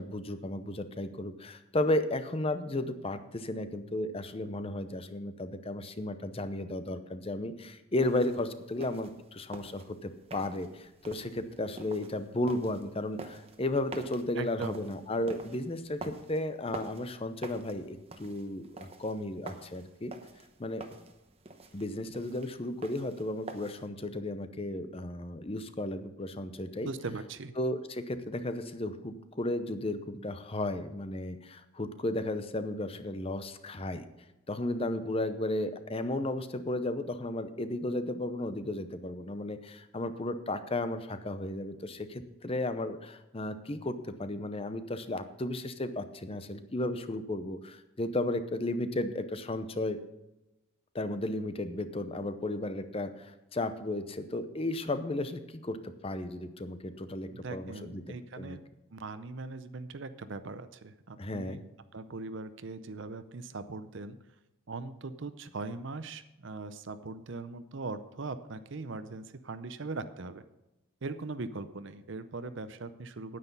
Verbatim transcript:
বুঝুক, আমাকে বুঝার ট্রাই করুক। তবে এখন আর যেহেতু পারতেছি না কিন্তু আসলে মনে হয় যে আসলে আমি তাদেরকে আমার সীমাটা জানিয়ে দেওয়া দরকার যে আমি এর বাইরে খরচ করতে গেলে আমার একটু সমস্যা হতে পারে। তো সেক্ষেত্রে আসলে এটা বলবো আমি। কারণ এভাবে তো চলতে গেলে আর একদম। হবে না। আর বিজনেসটার ক্ষেত্রে আ আমার সঞ্চয় না ভাই একটু আ কমই আছে আরকি। মানে বিজনেসটা যদি আমি শুরু করি হয়তোবা আমার পুরা সঞ্চয়টা দিয়ে আমাকে আ ইউস করা লাগবে পুরা সঞ্চয়টাই। বুঝতে পারছি। তো সেক্ষেত্রে দেখা যাচ্ছে যে হুট করে যদি এরকমটা হয়, মানে হুট করে দেখা যাচ্ছে আমি ব্যবসাটায় লস খাই, তখন কিন্তু আমি পুরা একবারে এমন অবস্থায় পড়ে যাবো তখন আমার এদিকেও যাইতে পারবো না, ওদিকেও যাইতে পারবো না। মানে আমার পুরো টাকা আমার ফাঁকা হয়ে যাবে। তো সেক্ষেত্রে আমার আ কি করতে পারি? মানে আমি তো আসলে আত্মবিশ্বাসটাই পাচ্ছি না আসলে কিভাবে শুরু করব? যেহেতু আমার একটা লিমিটেড একটা সঞ্চয়, তার মধ্যে লিমিটেড বেতন, আবার পরিবারের একটা চাপ রয়েছে। তো এই সব মিলে আসলে কি করতে পারি? যদি একটু আমাকে টোটালি একটা পরামর্শ দেখেন, দিতেন এইখানে আমাকে। মানি ম্যানেজমেন্টের একটা ব্যাপার আছে। আপনি হ্যাঁ, আপনার পরিবারকে যেভাবে আপনি সাপোর্ট দেন, অন্তত ছয় মাস আ সাপোর্ট দেওয়ার মতো অর্থ আপনাকে ইমার্জেন্সি ফান্ড হিসাবে রাখতে হবে। এর কোনো বিকল্প নেই। এরপরে ব্যবসা আপনি শুরু করতে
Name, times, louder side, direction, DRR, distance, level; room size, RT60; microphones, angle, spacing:
voice 1, 0.0-20.1 20.6-20.8 21.7-26.9 27.6-34.1 34.5-50.0 50.9-58.6 61.2-61.6, left 1 dB, 25° left, 11 dB, 0.6 m, -34 dB
sound 1, 7.9-23.9, right 2 dB, 25° right, 0.9 m, -48 dB
voice 2, 14.4-14.8 26.8-27.6 57.3-58.6 58.9-61.6 61.9-64.2 64.7-70.4 71.0-73.4, right 3 dB, 55° right, 12 dB, 0.6 m, -40 dB
9.7 x 9.3 x 5.4 m, 0.98 s
head